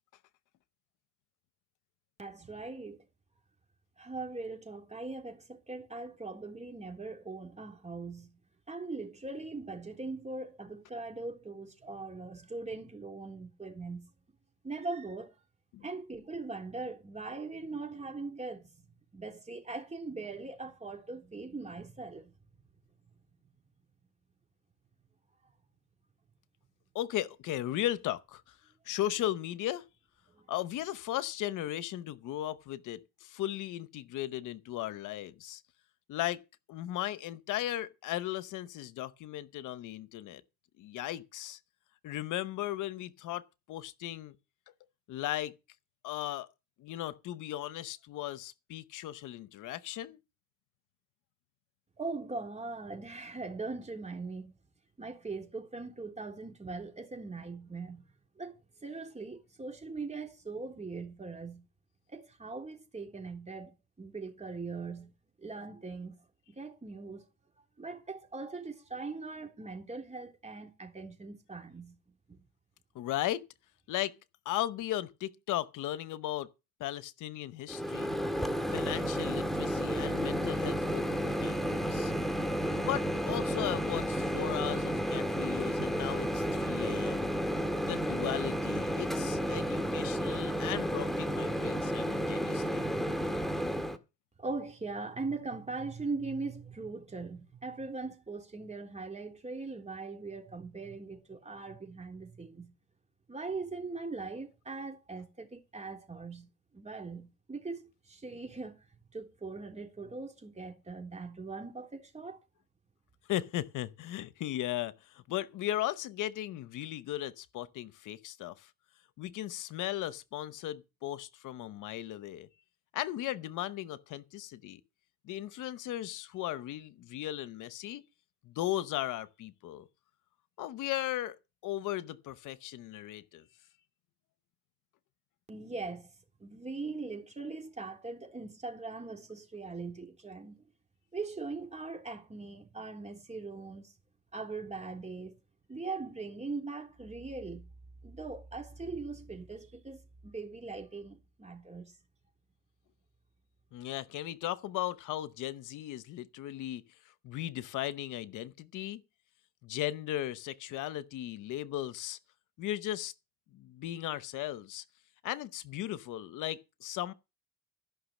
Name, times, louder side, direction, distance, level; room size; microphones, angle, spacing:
voice 1, 2.2-3.0 4.0-8.3 8.7-14.1 14.6-15.3 15.8-18.9 19.1-22.3 30.3-30.5 52.0-54.5 55.0-58.0 58.4-61.6 62.1-65.1 65.4-66.1 66.5-67.2 67.8-72.0 72.3-72.4 94.4-102.7 103.3-106.5 106.7-108.8 109.1-112.4 135.5-136.1 136.4-140.7 141.1-143.9 144.3-145.3 145.7-147.7 148.0-151.9, right 3 dB, 20° right, 3.4 m, -41 dB
voice 2, 26.9-28.6 28.8-29.8 30.5-35.6 36.1-36.4 36.7-40.4 40.8-41.6 42.0-44.4 45.1-45.6 46.0-46.5 46.8-50.2 72.9-73.4 73.9-74.1 74.4-76.5 76.8-78.2 78.7-82.1 82.8-87.3 87.8-92.9 113.3-118.7 119.2-122.5 122.9-124.8 125.2-128.1 128.4-129.9 130.6-131.4 131.6-133.5 153.7-156.8 157.2-159.0 159.6-162.2 162.6-163.1 163.5-164.8 165.2-167.1, left 14 dB, 85° left, 0.9 m, -36 dB
Microwave oven, 77.7-94.0, equal, ahead, 1.9 m, -32 dB
15.0 x 5.9 x 7.2 m
cardioid pair, 90°, 30 cm